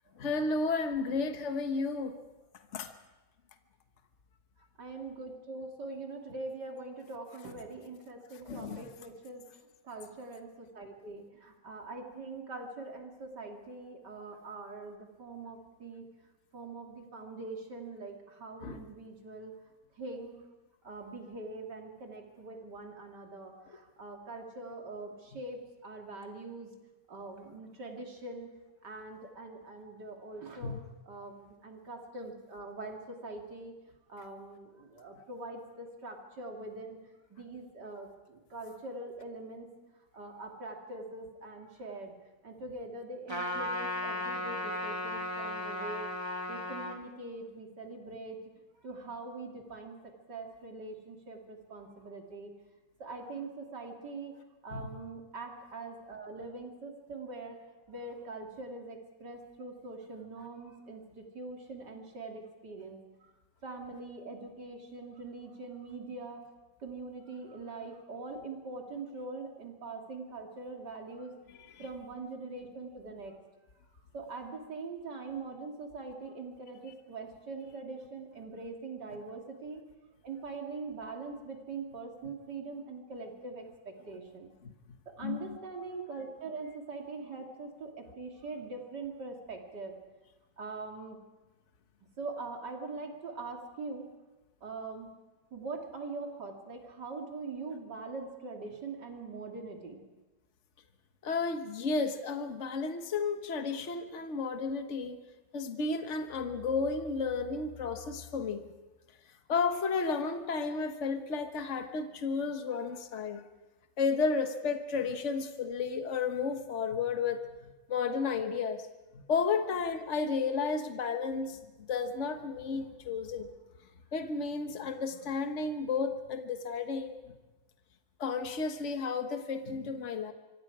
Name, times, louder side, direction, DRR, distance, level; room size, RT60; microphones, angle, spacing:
voice 1, 0.2-2.1 2.7-2.9 8.5-8.9 18.6-18.8 30.6-30.8 54.7-54.9 85.2-85.6 101.2-105.2 105.5-108.6 109.5-113.4 114.0-117.4 117.9-118.8 119.3-123.5 124.1-127.2 128.2-130.3, left 4 dB, 80° left, 6 dB, 0.6 m, -32 dB
voice 2, 4.8-9.4 9.8-16.1 16.5-19.5 20.0-20.4 20.8-26.7 27.1-28.5 28.8-30.8 31.0-33.7 34.1-37.0 37.3-39.7 40.1-42.1 42.4-46.2 46.5-48.4 48.8-50.0 50.3-52.5 53.0-54.3 54.6-57.6 57.9-63.3 63.6-66.4 66.8-71.3 71.8-73.4 74.1-79.8 80.2-84.5 85.1-89.9 90.6-91.2 92.2-94.1 94.6-95.1 95.5-100.0, right 3 dB, 35° right, 1 dB, 3.2 m, -43 dB
Trumpet, 43.3-47.0, left 1 dB, 10° right, 1.6 m, -35 dB
25.5 x 25.0 x 4.9 m, 1.1 s
omnidirectional pair, 3.3 m